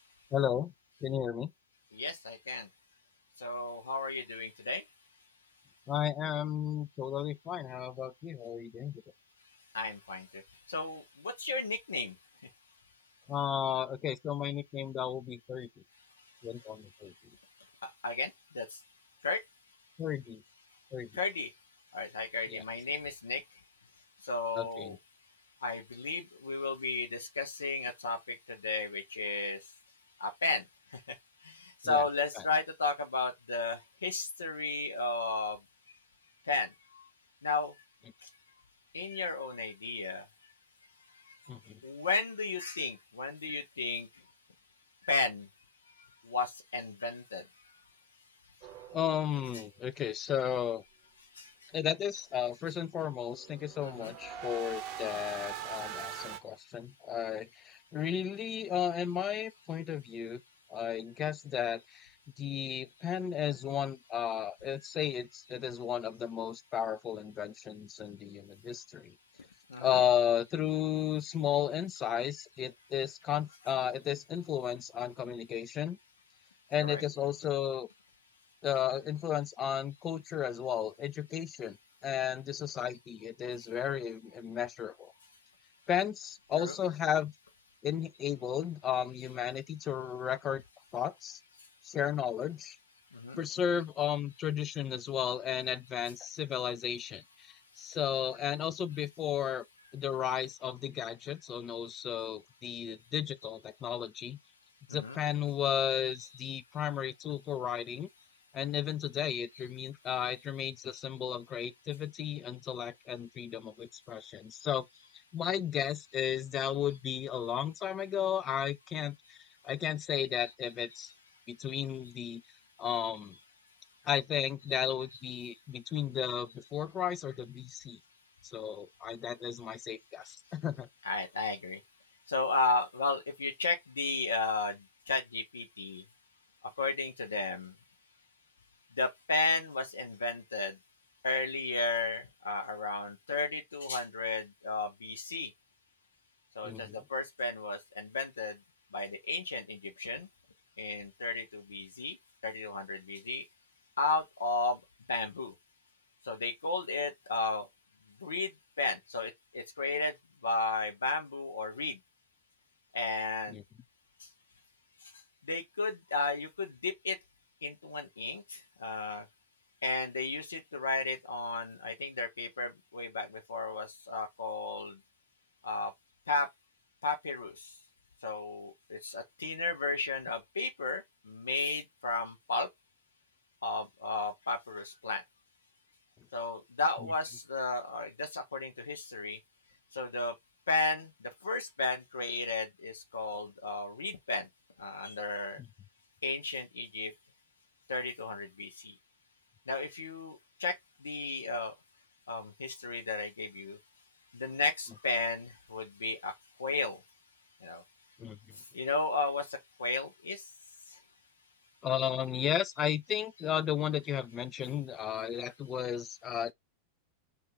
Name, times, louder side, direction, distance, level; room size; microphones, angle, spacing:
voice 1, 0.3-0.7 1.0-1.5 5.9-8.9 13.3-15.7 16.4-17.1 20.0-20.4 20.9-21.1 22.5-22.6 24.6-25.0 31.8-32.0 32.3-32.4 41.5-41.8 48.9-50.8 51.7-60.4 60.7-62.1 62.4-69.1 69.8-76.0 76.7-77.9 78.6-81.8 82.0-85.1 85.9-87.3 87.8-90.6 90.9-91.4 91.8-92.8 93.4-99.6 99.9-104.4 104.9-108.1 108.5-114.9 115.3-119.4 119.6-121.1 121.5-122.4 122.8-123.3 124.0-128.0 128.4-130.9 146.6-147.0 163.5-163.6 208.2-208.4 211.8-216.5, left 9 dB, 30° left, 0.3 m, -34 dB
voice 2, 1.9-2.7 3.4-4.8 9.7-12.2 16.6-16.7 17.0-17.1 17.8-18.8 19.2-19.4 21.1-21.5 21.9-23.6 24.2-25.0 25.6-29.7 30.2-35.6 36.4-37.1 37.4-37.8 38.2-38.3 38.9-40.5 41.1-44.2 45.0-45.5 46.0-47.8 51.3-51.7 53.8-54.1 69.7-70.0 76.8-77.0 86.5-86.7 93.1-93.4 104.9-105.2 106.1-106.2 131.0-131.8 132.3-136.0 136.6-137.7 138.9-140.8 141.2-145.5 146.5-148.6 148.9-150.3 150.8-152.2 152.4-153.4 154.0-154.8 155.1-155.5 156.2-157.7 158.2-160.2 160.4-162.0 162.9-163.6 164.2-164.3 165.0-165.1 165.4-167.2 167.6-169.3 169.8-175.0 175.6-175.9 176.3-176.5 177.0-177.8 178.2-182.7 183.6-185.2 186.3-189.4 189.9-190.3 190.7-194.5 194.8-195.6 196.2-197.1 197.9-199.0 199.7-201.7 202.3-203.8 204.3-206.3 206.6-207.0 207.6-207.8 208.5-210.4 210.9-211.0, left 3 dB, 70° left, 0.7 m, -34 dB
sound 1, 48.6-49.5 53.3-56.4, right 9 dB, 45° right, 0.7 m, -42 dB
2.6 x 2.4 x 3.4 m
figure-of-eight pair, 90°, 0 cm